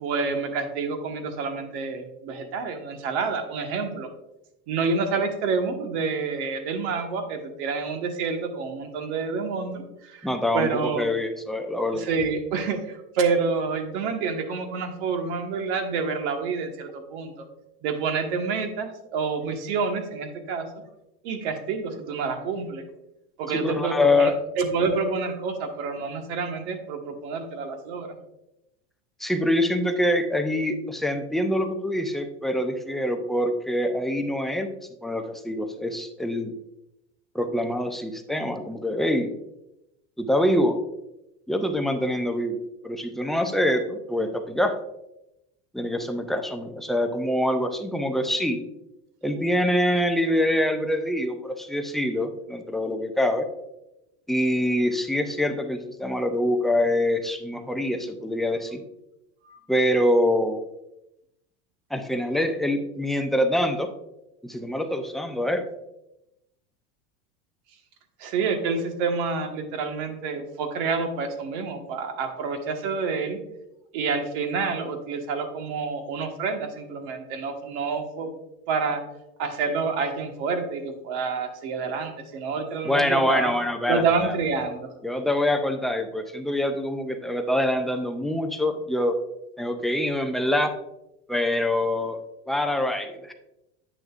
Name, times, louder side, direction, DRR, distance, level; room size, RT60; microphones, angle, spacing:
voice 1, 0.0-4.1 4.7-10.3 10.5-11.1 11.9-17.4 17.8-20.7 21.2-22.8 23.4-28.2 59.4-59.6 68.2-73.4 73.9-78.3 78.7-79.0 79.4-83.5 83.9-84.9, right 5 dB, 70° right, 5 dB, 1.4 m, -28 dB
voice 2, 10.2-10.7 11.0-12.0 23.5-24.3 29.2-34.7 35.0-36.5 37.3-39.3 40.2-40.8 41.5-42.6 42.8-44.8 45.7-48.6 49.2-53.5 54.3-58.8 59.7-60.6 61.9-63.9 64.4-65.7 82.9-84.3 85.0-89.2 89.6-90.7 91.3-92.2 92.5-93.3, left 1 dB, ahead, 5 dB, 0.3 m, -25 dB
8.7 x 6.3 x 2.4 m, 0.89 s
supercardioid pair, 135°, 34 cm